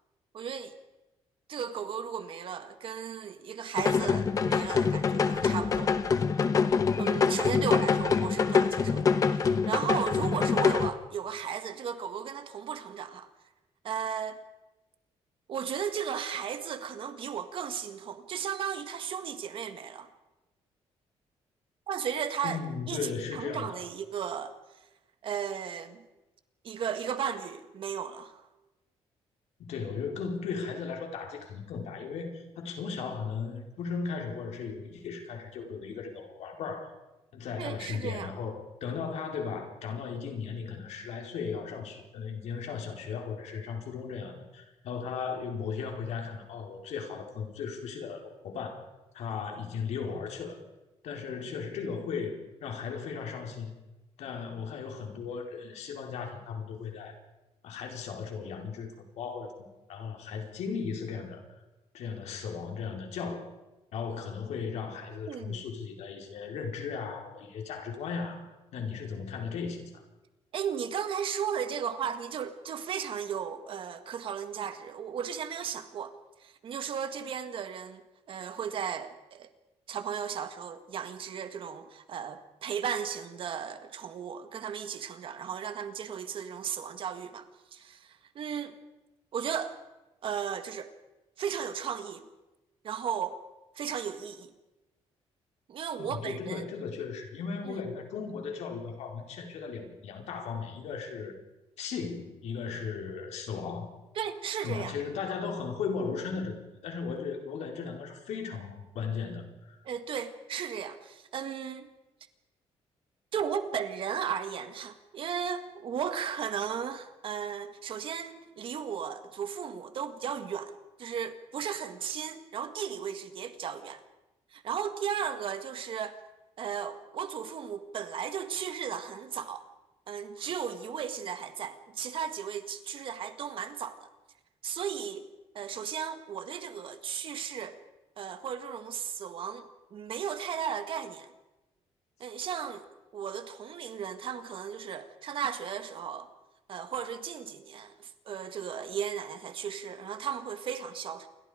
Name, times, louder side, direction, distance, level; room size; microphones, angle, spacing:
voice 1, 0.3-0.7 1.5-5.9 7.0-13.3 13.8-14.4 15.5-20.1 21.9-22.6 22.9-24.5 25.2-26.0 26.6-28.4 37.6-38.3 65.3-65.6 70.5-76.2 76.4-78.0 78.3-79.5 79.9-88.8 89.3-89.8 90.2-90.9 91.4-92.3 92.8-93.4 93.8-94.5 95.7-96.6 97.7-97.8 104.2-104.9 109.9-111.9 113.3-124.0 124.5-126.2 126.6-129.7 130.1-134.1 134.6-135.3 135.5-137.8 138.2-141.3 142.2-142.8 143.1-146.3 146.7-151.3, right 8 dB, 50° right, 1.8 m, -35 dB
sound 1, 3.8-10.9, left 5 dB, 30° left, 1.1 m, -25 dB
voice 2, 22.4-23.9 29.6-36.9 37.3-48.8 49.1-50.6 51.0-53.7 54.2-57.1 57.6-61.4 61.9-63.5 63.9-70.0 96.0-101.3 101.8-104.0 104.6-109.8, left 5 dB, 85° left, 4.4 m, -36 dB
28.0 x 23.0 x 5.1 m
cardioid pair, 175°, 11 cm